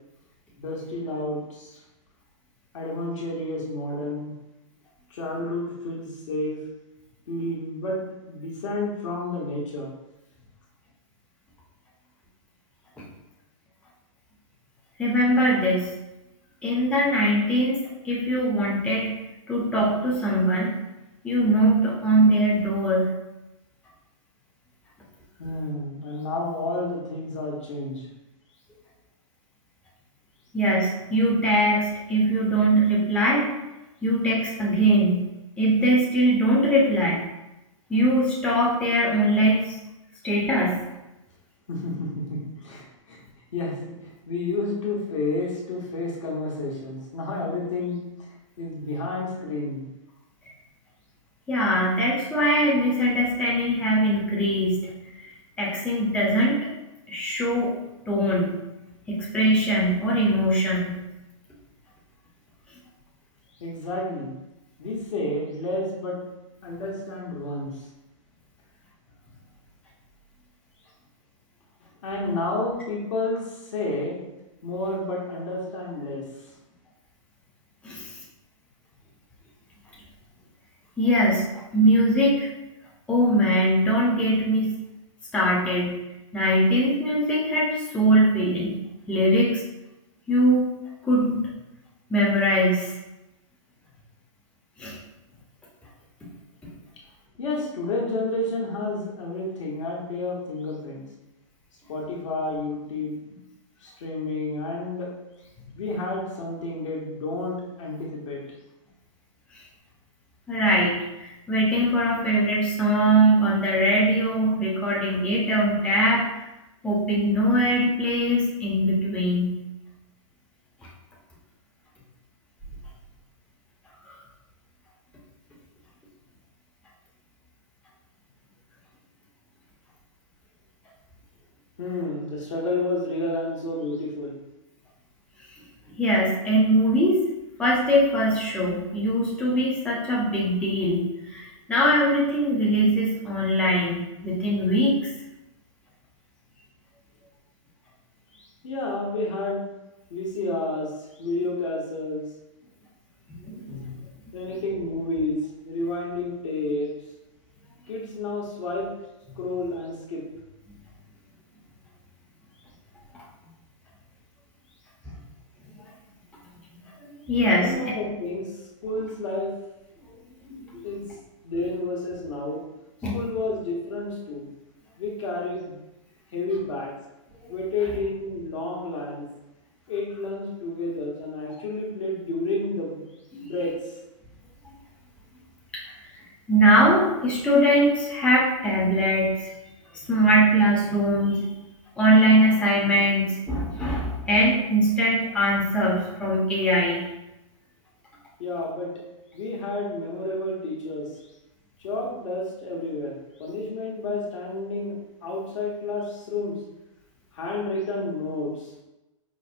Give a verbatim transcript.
Dusty louds, adventurous modern, childhood feels safe, clean, but distant from the nature. Remember this. In the nineteens, if you wanted to talk to someone, you knocked on their door. Hmm. And now all the things are changed. Yes, you text. If you don't reply, you text again. If they still don't reply, you stalk their online s- status. Yes, we used to face to face conversations. Now everything is behind screen. Yeah, that's why misunderstanding have increased. Texting doesn't show tone, expression, or emotion. Exactly. We say less but understand once. And now people say more but understand less. Yes, music. Oh man, don't get me s- started. nineteens music had soul feeling. Lyrics you could memorize. Yes, today's generation has everything at their fingerprints. Spotify, YouTube, streaming, and we had something they don't anticipate. Right. Waiting for a favorite song on the radio, recording it on tap, hoping no ad plays in between. Hmm, the struggle was real and so beautiful. Yes, and movies, first day, first show used to be such a big deal. Now everything releases online within weeks. Yeah, we had V C Rs, video cassettes, renting movies, rewinding tapes. Kids now swipe, scroll, and skip. One Yes, more thing, school's life is then versus now. School was different too. We carried heavy bags, waited in long lines, ate lunch together, and actually played during the breaks. now students have tablets, smart classrooms, online assignments, and instant answers from A I. Yeah, but we had memorable teachers. Chalk dust everywhere. Punishment by standing outside classrooms. Handwritten notes.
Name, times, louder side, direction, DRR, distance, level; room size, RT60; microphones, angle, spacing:
voice 1, 0.6-1.8 2.7-4.3 5.1-6.6 7.3-9.9 25.4-28.1 41.7-43.2 43.5-48.0 48.6-49.8 63.6-64.4 64.8-66.2 66.6-67.9 72.0-74.2 74.6-76.2 97.4-101.0 101.9-103.4 103.8-105.1 105.7-108.4 131.8-134.4 148.3-149.7 150.1-152.3 154.3-155.4 155.6-156.9 157.9-158.9 159.3-160.2 167.6-168.5 168.8-169.5 170.8-171.0 171.4-172.6 173.1-174.5 175.0-175.8 176.3-176.9 177.5-179.3 179.9-183.1 183.4-184.0 198.4-198.9 199.3-201.3 201.8-205.0 205.2-206.6 207.3-208.7, left 2 dB, 65° left, -3 dB, 1.1 m, -30 dB
voice 2, 15.0-15.9 16.6-17.8 18.0-19.1 19.5-20.7 21.2-23.1 30.5-33.5 34.0-35.3 35.6-37.2 37.9-39.8 40.2-40.8 51.5-54.8 55.2-56.6 57.1-57.7 58.1-58.5 59.1-61.0 77.8-78.2 81.0-81.5 81.7-82.5 83.1-84.7 85.3-86.0 86.3-88.8 89.1-89.6 90.3-90.7 91.0-91.4 92.1-93.0 94.8-95.0 109.5-109.6 110.5-116.5 116.8-119.6 124.1-124.2 136.0-137.2 137.6-144.9 153.3-153.9 165.0-165.1 167.0-167.9 170.4-170.8 173.0-173.2 183.4-183.6 185.7-185.9 186.5-189.5 189.9-191.5 192.0-197.0, right 1 dB, 5° left, -5 dB, 0.6 m, -22 dB
5.1 x 2.0 x 2.5 m, 0.96 s
hypercardioid pair, 120°, 17 cm